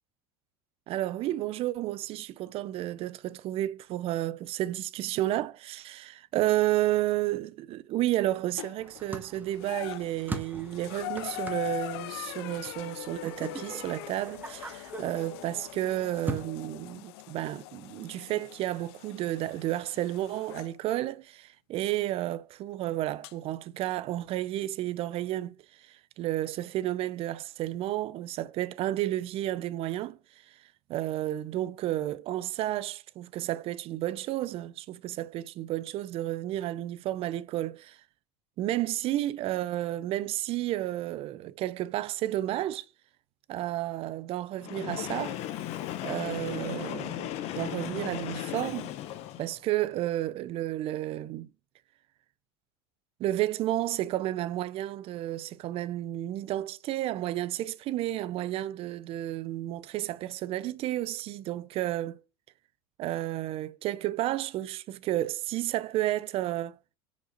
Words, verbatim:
Alors oui, bonjour, moi aussi je suis contente de, de te retrouver pour, euh, pour cette discussion-là. Euh, oui, alors c'est vrai que ce, ce débat, il est, il est revenu sur le, sur, sur, sur le tapis, sur la table, euh, parce que euh, ben, du fait qu'il y a beaucoup de, de harcèlement à l'école et euh, pour, euh, voilà, pour en tout cas enrayer, essayer d'enrayer le, ce phénomène de harcèlement, ça peut être un des leviers, un des moyens. Euh, donc, euh, en ça, je trouve que ça peut être une bonne chose. Je trouve que ça peut être une bonne chose de revenir à l'uniforme à l'école. Même si, euh, même si euh, quelque part, c'est dommage euh, d'en revenir à ça, euh, d'en revenir à l'uniforme, parce que euh, le, le, le vêtement, c'est quand même un moyen de, c'est quand même une, une identité, un moyen de s'exprimer, un moyen de, de montrer sa personnalité aussi. Donc, euh, Euh, quelque part, je trouve, je trouve que si ça peut être, euh,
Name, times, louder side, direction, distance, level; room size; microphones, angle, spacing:
voice 1, 0.9-30.2 30.5-30.6 30.9-38.0 38.6-42.9 43.5-45.4 46.0-48.9 49.4-51.5 53.2-62.2 63.0-66.8, right 14 dB, 45° right, 0.6 m, -32 dB
sound 1, 8.6-9.0 9.5-20.7 21.9-22.0 23.2-23.3, left 19 dB, 75° left, 0.4 m, -42 dB
sound 2, 8.8-16.5, right 3 dB, 15° right, 1.1 m, -42 dB
Train, 44.6-49.6, left 13 dB, 55° left, 1.0 m, -36 dB
6.2 x 5.4 x 6.5 m
supercardioid pair, 105°, 13 cm